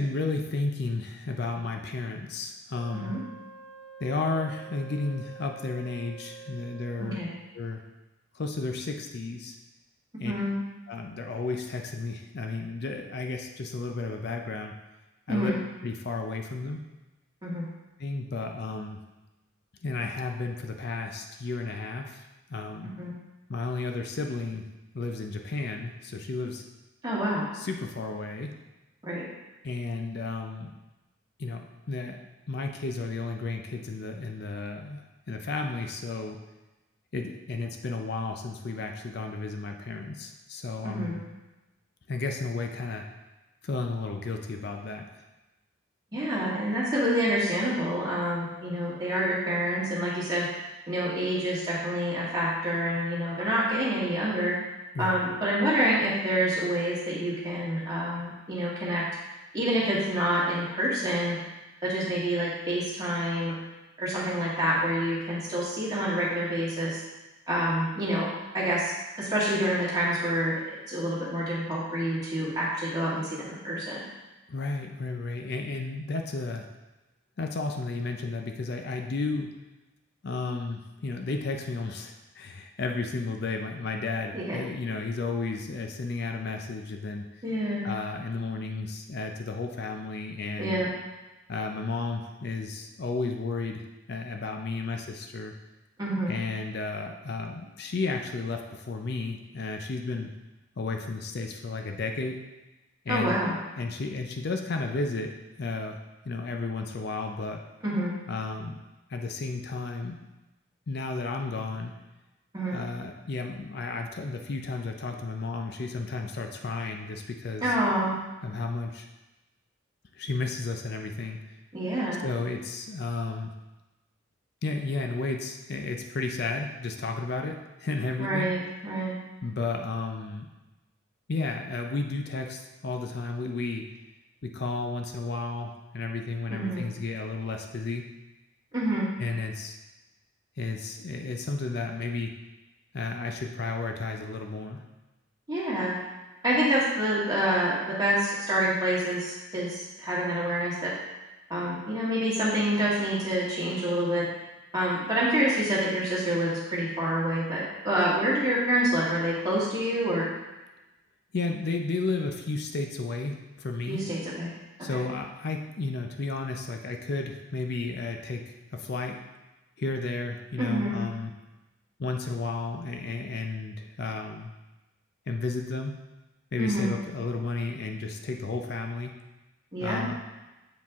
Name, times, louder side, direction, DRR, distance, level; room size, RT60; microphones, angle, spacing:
voice 1, 0.0-3.1 4.0-7.2 7.5-7.8 8.3-9.6 10.2-10.3 10.9-14.7 15.3-15.5 15.8-16.8 18.0-19.0 19.8-22.9 23.5-24.6 24.9-26.6 27.5-28.5 29.6-30.7 31.4-32.2 32.5-36.4 37.1-41.2 42.1-43.1 43.6-45.1 54.9-55.2 74.5-76.7 77.4-79.5 80.2-87.2 87.8-90.8 91.5-95.5 96.3-100.3 100.8-102.4 103.1-103.4 103.8-106.0 106.2-107.6 108.3-108.8 109.1-110.2 110.9-111.9 112.7-117.7 118.4-119.1 120.1-121.5 122.2-123.5 124.6-128.5 129.4-130.5 131.3-133.8 134.4-138.1 139.2-139.8 140.6-142.3 142.9-144.8 161.3-164.0 164.8-169.2 169.8-171.3 172.0-174.5 175.3-176.0 176.5-179.2 179.8-180.2, left 3 dB, 55° left, 4 dB, 0.5 m, -33 dB
Wind instrument woodwind instrument, 2.7-7.4, right 6 dB, 10° left, 1.7 m, -46 dB
voice 2, 7.0-7.3 10.2-10.5 15.3-15.6 17.4-17.6 23.0-23.1 27.0-27.4 29.0-29.2 40.8-41.2 46.1-50.5 50.9-54.6 55.0-59.0 59.5-61.4 61.8-63.5 64.0-67.0 67.5-68.3 68.5-70.5 70.9-74.0 84.3-84.6 87.4-87.9 90.6-90.9 96.0-96.3 103.1-103.6 107.8-108.1 112.5-112.8 117.6-118.2 121.7-122.2 128.2-129.1 136.5-136.8 138.7-139.1 145.5-146.0 146.4-150.9 151.5-154.3 154.7-160.3 163.9-164.5 164.9-165.0 170.6-171.0 176.6-176.9 179.7-180.0, equal, 20° right, -7 dB, 1.8 m, -27 dB
7.3 x 4.9 x 3.5 m, 1.1 s
head